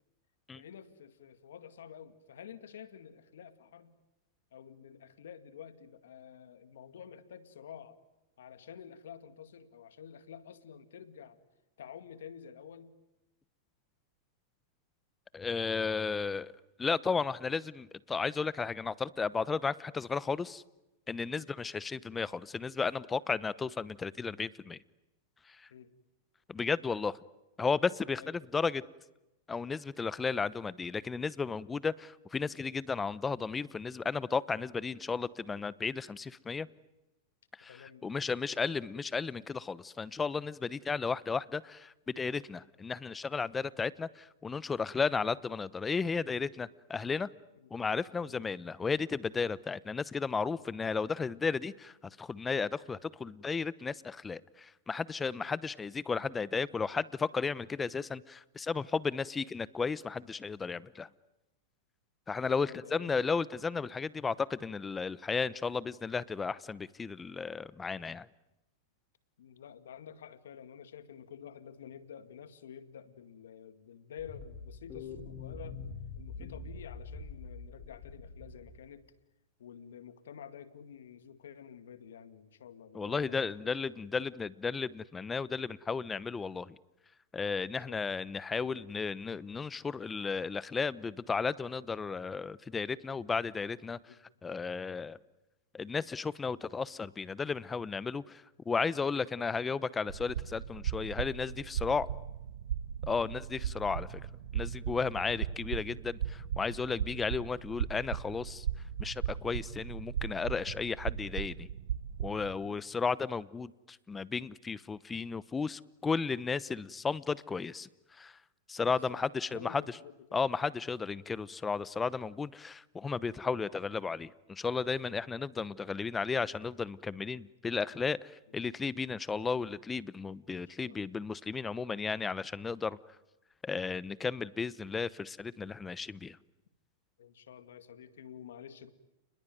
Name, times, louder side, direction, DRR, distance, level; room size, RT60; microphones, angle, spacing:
voice 1, 0.5-3.9 4.5-8.0 8.4-11.4 11.8-12.9 21.3-21.5 25.7-25.9 28.2-28.3 37.7-38.1 47.6-47.7 48.3-48.4 55.4-55.5 62.4-63.2 69.4-75.8 76.2-79.1 79.6-83.8 84.1-84.3 87.8-88.1 94.1-94.2 99.1-99.4 103.1-103.3 112.6-112.8 118.8-120.4 125.5-125.7 127.9-128.0 128.5-128.9 130.6-131.2 137.2-138.9, left 8 dB, 80° left, 12 dB, 2.1 m, -50 dB
voice 2, 15.3-16.5 16.8-20.6 21.1-24.8 26.5-27.2 27.6-28.8 29.5-36.7 37.6-47.3 47.7-61.1 62.3-68.3 82.9-86.7 87.3-94.0 94.4-95.2 95.7-102.1 103.1-104.2 104.5-108.7 109.0-111.7 112.2-117.9 118.2-118.3 118.7-119.8 120.3-133.0 133.6-136.4, left 5 dB, 15° left, 19 dB, 0.9 m, -34 dB
sound 1, 74.2-78.9, left 4 dB, 35° left, 7.8 m, -44 dB
sound 2, 100.1-112.6, right 9 dB, 80° right, 1.7 m, -37 dB
30.0 x 21.5 x 9.3 m, 0.98 s
hypercardioid pair, 120°, 0 cm